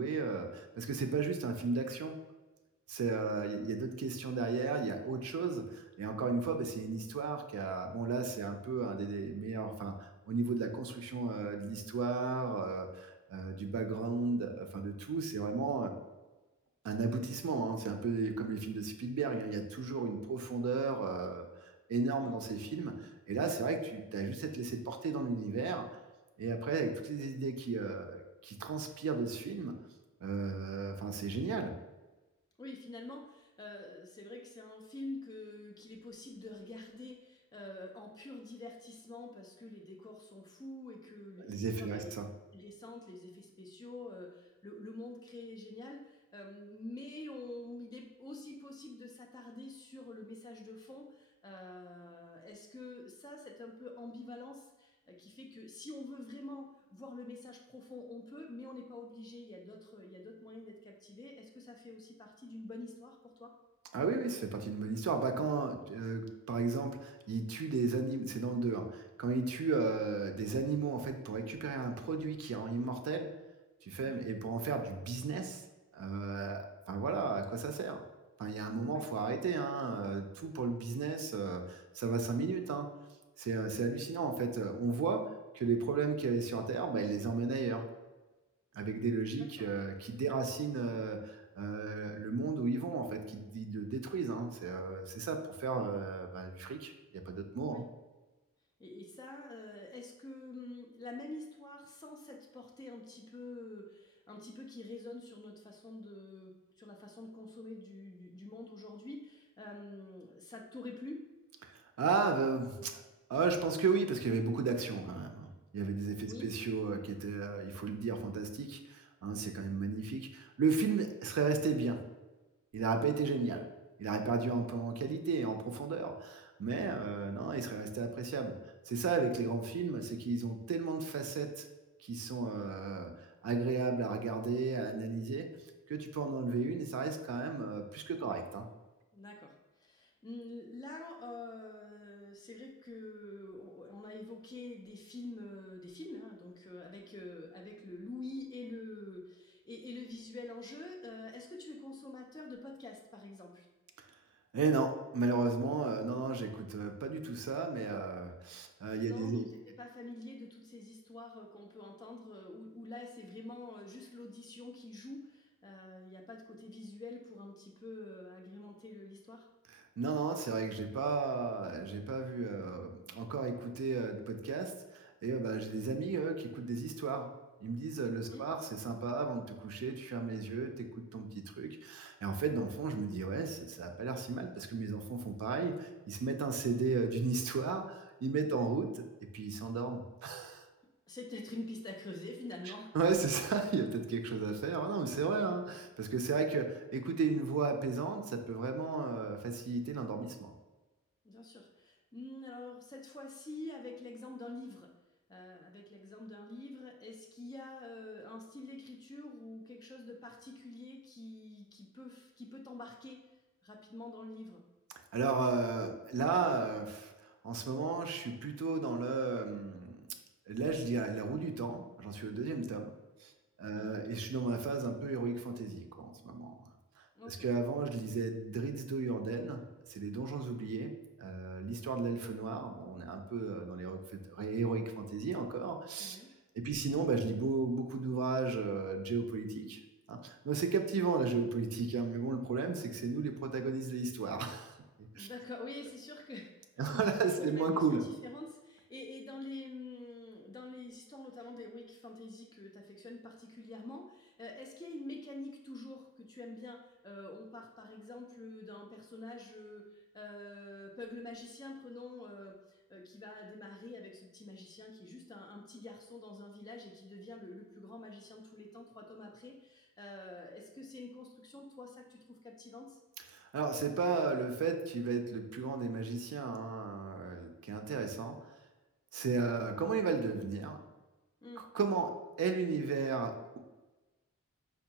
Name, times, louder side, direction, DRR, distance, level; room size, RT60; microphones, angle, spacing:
voice 1, 0.0-2.2 2.9-16.0 16.8-21.5 21.9-25.9 26.4-29.8 30.2-31.8 41.4-42.3 63.9-73.3 73.8-75.6 75.9-78.0 78.4-82.9 83.4-85.2 85.5-87.8 88.7-97.8 111.6-111.7 112.0-113.0 113.3-122.0 122.7-123.7 124.0-128.6 128.9-131.7 132.0-135.5 135.9-138.7 154.5-159.5 170.0-177.3 177.6-189.1 189.3-190.6 192.6-200.5 215.1-217.1 217.4-220.1 220.5-222.9 223.2-223.3 223.6-226.6 227.3-229.6 229.9-230.9 231.2-236.2 236.5-239.8 240.1-244.7 245.2-245.3 246.8-248.0 273.3-278.4 279.1-280.8 281.7-283.6, right 4 dB, 80° right, 5 dB, 0.3 m, -34 dB
voice 2, 32.6-42.1 42.5-63.5 74.0-74.2 78.9-79.1 89.6-89.7 97.7-97.8 98.8-111.2 116.3-116.5 129.8-130.1 138.2-138.4 139.1-153.7 159.0-169.5 178.3-178.5 188.4-188.7 191.1-192.9 195.3-195.5 201.2-204.9 205.3-213.2 213.6-214.6 223.7-224.0 227.1-227.5 236.0-236.3 236.6-236.7 245.1-273.0 281.4-281.7, left 2 dB, 20° left, 1 dB, 0.4 m, -47 dB
4.5 x 2.2 x 2.8 m, 1.1 s
head